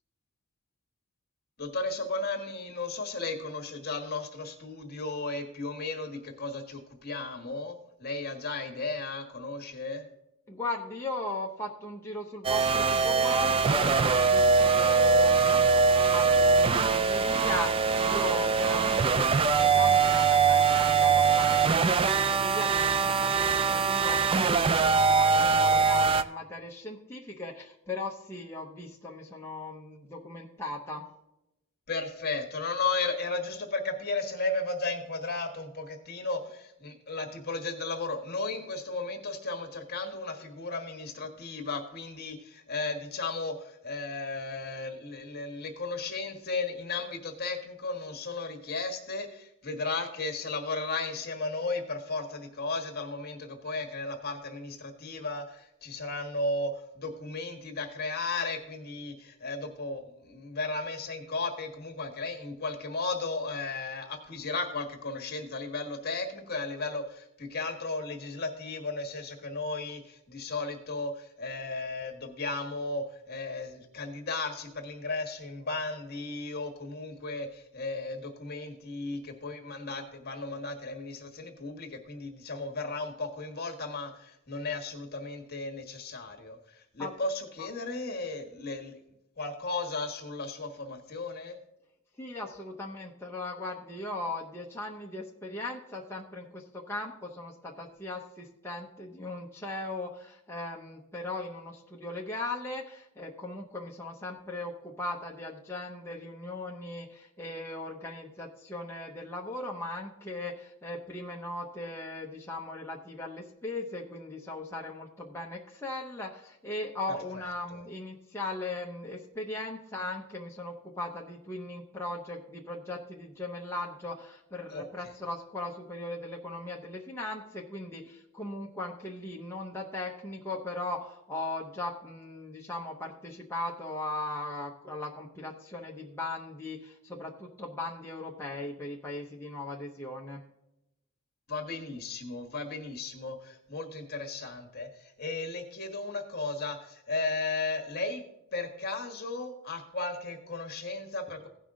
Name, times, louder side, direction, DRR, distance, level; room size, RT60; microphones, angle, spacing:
voice 1, 1.6-10.0 31.9-89.0 89.4-91.6 117.7-117.8 124.7-125.1 141.5-148.2 148.5-151.5, left 3 dB, 45° left, 3 dB, 1.5 m, -35 dB
voice 2, 10.5-31.1 87.0-87.1 92.2-140.4, left 2 dB, 10° left, -2 dB, 0.8 m, -38 dB
sound 1, 12.4-26.2, right 5 dB, 25° right, 0.3 m, -23 dB
16.0 x 5.5 x 3.7 m, 0.88 s
head